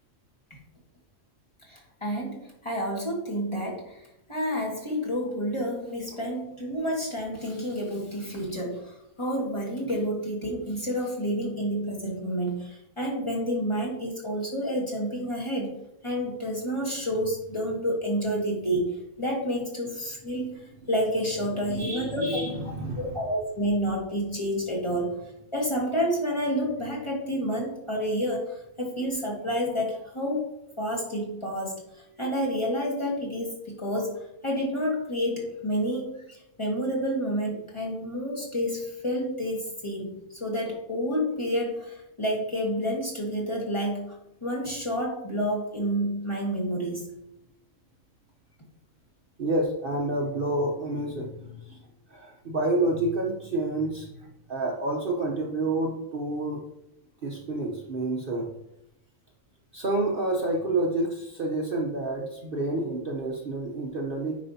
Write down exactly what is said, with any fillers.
And I also think that uh, as we grow older, we spend too much time thinking about the future or worried about the thing instead of living in the present moment. And when the mind is also a jumping ahead and does not show down to enjoy the day, that makes you feel like a shorter, even though the few hours may not be changed at all. That sometimes when I look back at the month or a year, I feel surprised that how fast it passed, and I realized that it is because I did not create many memorable moments, and most days felt the same. So that whole period like a blends together like one short block in my memories. Yes, and uh, blow means biological change uh, also contribute to these feelings. Means uh, some uh, psychologists suggestion that brain international internally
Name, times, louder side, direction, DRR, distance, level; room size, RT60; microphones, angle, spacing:
voice 1, 1.7-4.0 4.3-15.7 16.0-20.5 20.9-22.4 23.0-25.1 25.5-30.5 30.8-31.7 32.2-44.1 44.4-47.0, equal, 20° left, -3 dB, 1.7 m, -29 dB
voice 2, 21.7-23.1 49.4-51.8 52.1-56.6 57.2-58.5 59.7-64.4, right 2 dB, 45° right, 0 dB, 0.9 m, -29 dB
9.1 x 5.3 x 2.7 m, 0.82 s
omnidirectional pair, 1.4 m